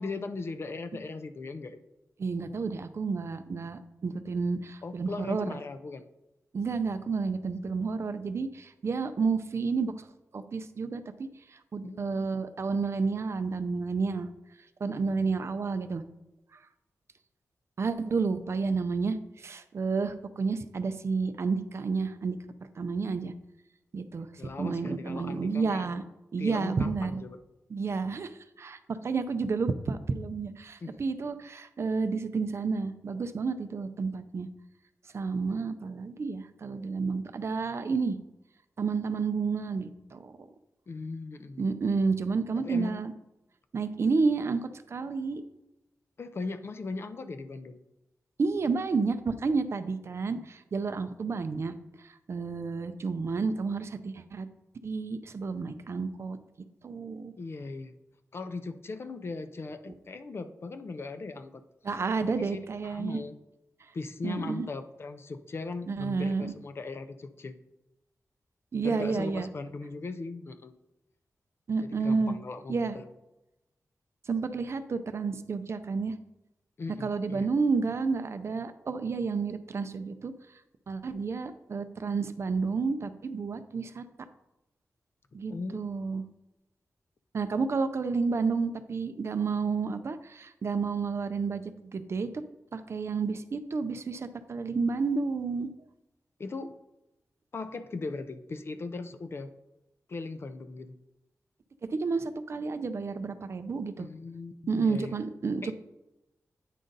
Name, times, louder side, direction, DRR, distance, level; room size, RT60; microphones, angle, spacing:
voice 1, 0.0-1.8 4.8-6.0 11.8-12.3 14.9-15.4 24.4-25.9 26.4-27.4 30.8-30.9 40.9-41.7 42.7-43.0 46.2-47.8 50.4-50.5 57.4-57.9 58.3-61.6 62.2-63.4 63.9-67.6 68.8-70.7 71.8-73.1 76.8-77.5 85.5-85.8 96.4-96.8 97.5-99.5 100.1-101.0 104.0-105.1 105.6-105.7, left 3 dB, 45° left, 9 dB, 0.5 m, -38 dB
voice 2, 2.2-5.6 6.5-9.9 10.3-11.0 11.7-14.3 14.8-16.0 17.8-22.4 22.8-23.3 23.9-24.3 24.6-26.0 26.3-27.2 27.7-34.5 35.1-38.2 38.8-40.5 41.6-43.1 43.7-45.4 48.4-51.8 52.3-54.5 54.8-56.4 56.8-57.3 61.8-63.2 64.2-64.7 65.9-66.5 68.7-69.5 71.7-72.4 72.7-72.9 74.3-76.1 77.0-80.3 80.9-84.1 85.3-86.2 87.3-91.6 91.9-92.4 92.7-95.7 101.9-104.1 104.7-105.7, right 4 dB, 55° right, 10 dB, 0.4 m, -30 dB
9.1 x 3.9 x 3.9 m, 0.94 s
wide cardioid pair, 115°, 6 cm